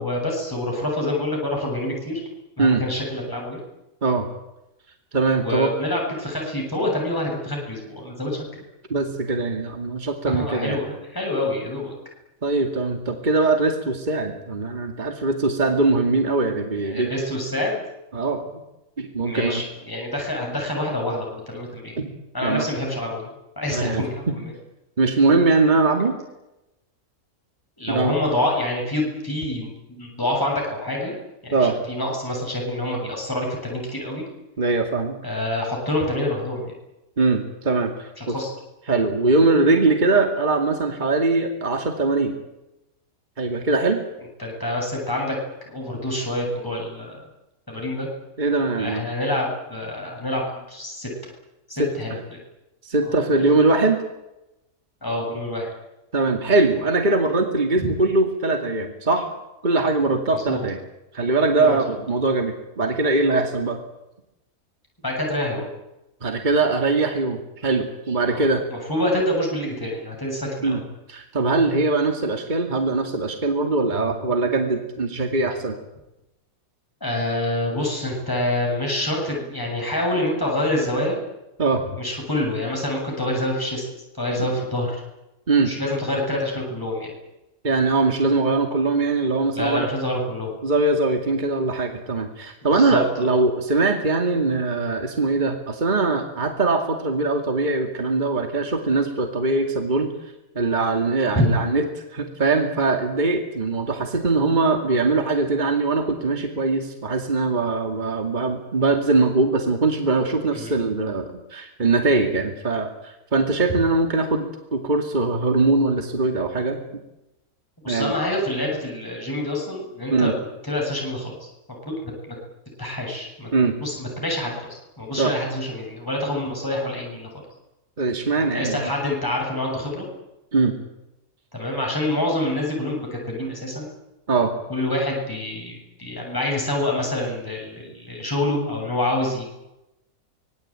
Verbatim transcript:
وبس، ورفرفه زي ما بقول لك بقى رفرف جانبي كتير مهما كان امم الشكل اللي بنلعبه ايه. اه تمام. طب وبنلعب كتف خلفي، هو تمرين واحد كتف خلفي في الاسبوع، ما نزودش عن كده. بس كده يعني آه، مش اكتر من اه كده يعني. حلو حلو قوي يا دوبك. طيب تمام. طب كده بقى الريست والساعد، انا انت عارف الريست والساعد دول مهمين قوي يعني بي... بي... الريست والساعد اه ممكن. ماشي، يعني دخل هتدخل واحده واحده بقى تمرين تمرين. انا عن نفسي ما بحبش العبها، عايز تاخد ايوه مش مهم يعني ان انا العبها. لو هم اه ضعاف يعني، في في ضعاف عندك او حاجه يعني، ش- اه في نقص مثلا شايف ان هم بيأثروا عليك في التمرين كتير قوي، ايوه فاهم. آه، حط لهم تمرين لوحدهم يعني، امم تمام. مش هتخسر. بص حلو، ويوم الرجل كده العب مثلا حوالي عشر تمارين، هيبقى كده حلو. انت انت بس انت عندك اوفر دوز شويه في موضوع التمارين ده. ايه ده يعني؟ احنا هنلعب آه، هنلعب ستة ستة ست هنا في الليل. ستة اه في في اليوم الليل، الواحد. اه في اليوم الواحد. تمام حلو. انا كده مرنت الجسم كله في ثلاث ايام صح؟ كل حاجه مرنتها في ثلاث مظبوط ايام، خلي بالك ده مظبوط. موضوع جميل. بعد كده ايه اللي هيحصل بقى؟ بعد كده تريح يوم. بعد كده اريح يوم، حلو. وبعد اه كده المفروض بقى تبدا بوش بالليج تاني، هتنسى ساكت الاول. مم. طب هل هي بقى نفس الاشكال؟ هبدا نفس الاشكال برضو ولا ولا جدد؟ انت شايف ايه احسن؟ آه بص انت، مش شرط يعني، حاول ان انت تغير الزوايا، اه مش في كله يعني. مثلا ممكن تغير زاويه في الشيست، تغير زاويه في الظهر، مش امم لازم تغير الثلاث اشكال كلهم يعني. يعني اه مش لازم اغيرهم كلهم يعني، اللي هو مثلا لا لا مش اغير لازم تغير كلهم. زاويه زاويتين كده ولا حاجه. تمام. طب انا بالظبط ل- اه. لو سمعت يعني ان آه، اسمه ايه ده، اصل انا قعدت العب فتره كبيره قوي طبيعي والكلام ده، وبعد كده شفت الناس بتوع الطبيعي يكسب دول اللي على اللي على النت فاهم؟ فاتضايقت من الموضوع، حسيت ان هم بيعملوا حاجه زياده عني، وانا كنت ماشي كويس وحاسس ان انا ب- ب- ب- ببذل مجهود، بس ما كنتش بشوف نفس مم. النتائج يعني. ف فانت شايف ان انا ممكن اخد كورس هرمون ولا استرويد او حاجه بص، اهم يعني؟ حاجه في لعبه الجيم دي اصلا ان انت امم تبعد السوشيال ميديا خالص. المفروض ما ما تفتحهاش، ما امم بص ما تتابعش حد اصلا، ما تبصش على حد اه السوشيال ميديا، ولا تاخد منه نصايح ولا اي نيله خالص. اشمعنى انت يعني؟ اسال حد انت عارف انه عنده خبره، امم تمام، عشان معظم الناس دي كلهم بيبقوا كدابين اساسا. اه كل واحد بي... بي... يعني عايز يسوق مثلا ل- ل- لشغله، او ان هو عاوز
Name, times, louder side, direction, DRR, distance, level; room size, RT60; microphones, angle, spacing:
voice 1, 0.0-2.2 2.6-3.6 5.4-8.6 10.3-11.9 16.8-17.8 19.2-22.0 22.3-24.4 27.8-31.1 31.4-34.2 35.2-36.7 38.2-38.5 44.4-45.4 45.7-47.1 47.7-48.1 48.8-51.3 51.7-52.2 53.0-53.4 55.0-55.7 60.3-60.6 61.6-61.8 65.0-65.7 68.2-68.4 68.7-70.8 77.0-81.2 82.0-83.8 84.1-85.0 85.6-87.1 89.5-90.5 92.7-93.0 101.4-101.5 110.5-110.7 117.8-120.3 120.6-121.5 121.8-122.4 122.8-123.5 123.8-127.3 128.4-130.1 131.5-133.9 134.7-139.5, left 1 dB, 15° left, -1 dB, 7.7 m, -27 dB
voice 2, 5.1-5.7 8.9-10.8 12.4-17.3 18.1-18.4 19.0-19.6 22.0-22.1 22.4-22.7 23.7-24.0 25.0-26.2 27.9-28.2 31.5-31.8 34.6-35.2 37.2-38.4 38.9-42.4 43.4-44.0 48.4-49.0 51.8-51.9 52.8-54.0 56.1-59.3 59.6-60.8 61.1-63.8 66.2-68.6 70.6-70.8 71.1-75.8 81.6-82.0 84.4-84.5 85.5-85.7 87.6-89.9 90.6-100.1 100.6-116.8 117.9-118.2 120.1-120.3 123.5-123.8 125.2-125.3 128.0-128.9 130.5-130.8 134.3-134.5, right 3 dB, 30° right, 4 dB, 2.5 m, -21 dB
25.0 x 21.0 x 8.9 m, 0.93 s
omnidirectional pair, 1.5 m